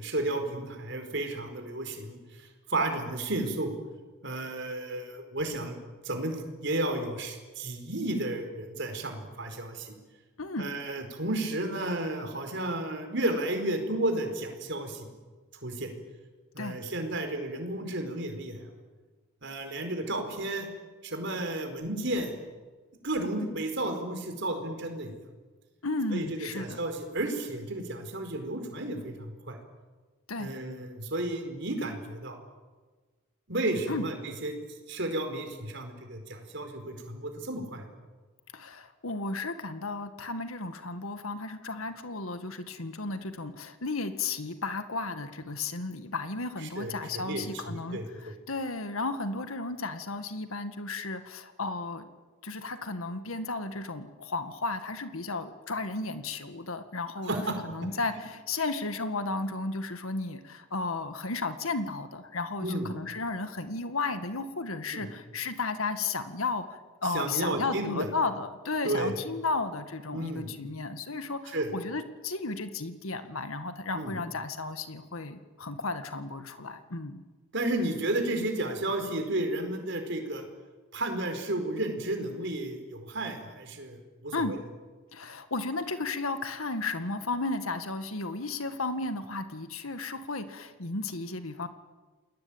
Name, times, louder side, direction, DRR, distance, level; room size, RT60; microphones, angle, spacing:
voice 1, 0.0-3.7 4.2-5.8 6.0-9.9 10.6-15.1 15.6-15.9 16.5-18.7 19.4-20.7 21.0-22.3 23.0-25.1 26.1-29.6 30.4-32.4 33.5-34.6 34.9-37.9 46.8-48.3 57.3-57.5 62.6-62.9 64.9-65.1 67.0-68.1 68.8-69.1 70.1-70.5 71.5-71.7 73.9-74.2 77.5-80.4 80.9-84.4, right 1 dB, 55° right, 5 dB, 4.7 m, -32 dB
voice 2, 10.4-10.7 16.6-16.8 25.8-26.9 30.3-30.5 33.9-34.0 38.5-52.1 52.4-57.3 57.6-77.2 84.3-84.5 85.1-91.7, left 3 dB, 80° left, 9 dB, 1.9 m, -34 dB
29.0 x 20.5 x 8.8 m, 1.3 s
head